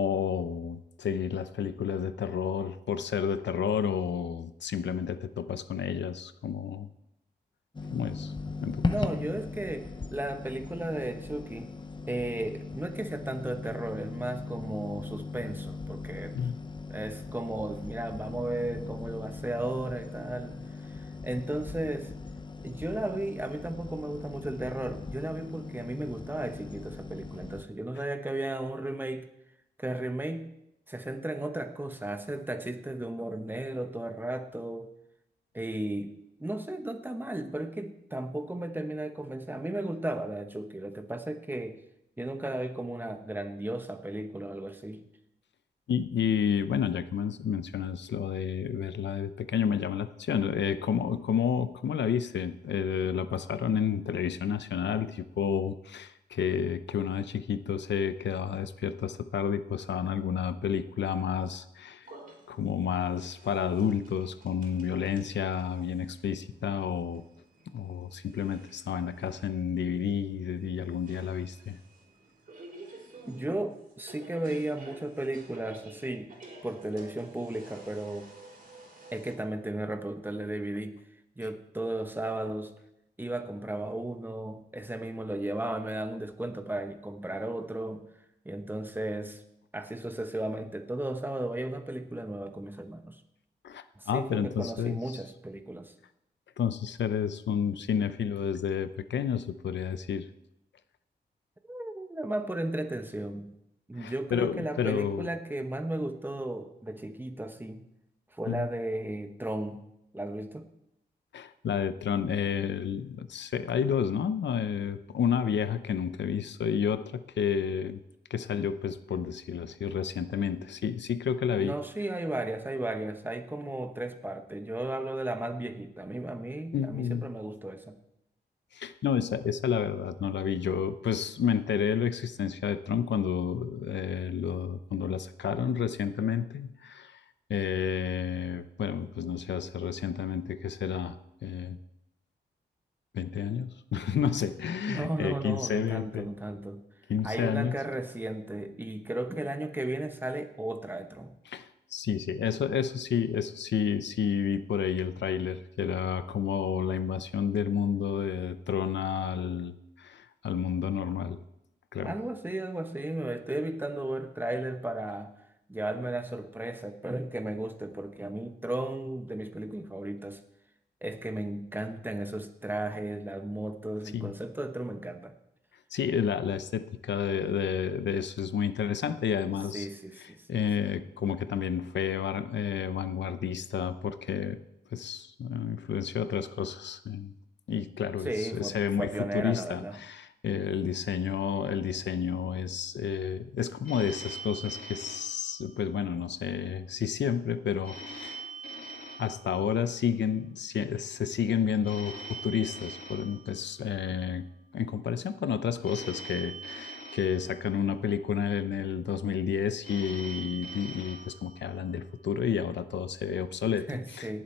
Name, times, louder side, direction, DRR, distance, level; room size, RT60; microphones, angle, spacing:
voice 1, 0.0-6.9 7.9-8.3 8.6-8.9 16.3-16.6 45.9-62.1 62.5-67.2 67.7-71.8 93.6-95.2 96.6-100.3 104.0-105.3 108.5-108.7 111.3-118.0 118.3-121.7 126.7-127.3 128.7-137.2 137.5-141.8 143.1-146.3 147.1-147.8 151.5-161.4 161.9-162.1 174.1-174.3 175.9-179.9 180.2-184.6 184.9-187.3 187.7-198.4 199.2-204.5 204.7-214.4, left 7 dB, 85° left, 12 dB, 0.7 m, -30 dB
sound 1, 7.7-27.6, left 4 dB, 25° left, 0.8 m, -39 dB
voice 2, 8.8-11.7 12.1-16.4 16.9-22.1 22.6-29.3 29.8-30.5 30.9-34.9 35.5-41.8 42.2-45.1 73.3-76.3 76.6-78.3 79.1-81.0 81.4-82.7 83.2-88.0 88.4-89.4 89.7-93.2 94.0-95.9 101.6-103.5 103.9-107.8 108.3-109.8 110.1-110.7 121.6-128.0 144.9-146.8 147.2-151.4 162.0-165.3 165.7-170.4 171.0-175.3 179.7-180.6 188.2-190.0 213.9-214.4, right 1 dB, 10° right, 7 dB, 0.9 m, -35 dB
sound 2, 62.0-79.4, right 2 dB, 50° right, 4.1 m, -52 dB
Telephone, 193.8-196.3 197.8-200.3 201.8-204.3 205.8-208.3 209.8-212.3, right 2 dB, 55° left, 2.1 m, -43 dB
18.5 x 7.6 x 4.4 m, 0.84 s
wide cardioid pair, 140°, 18 cm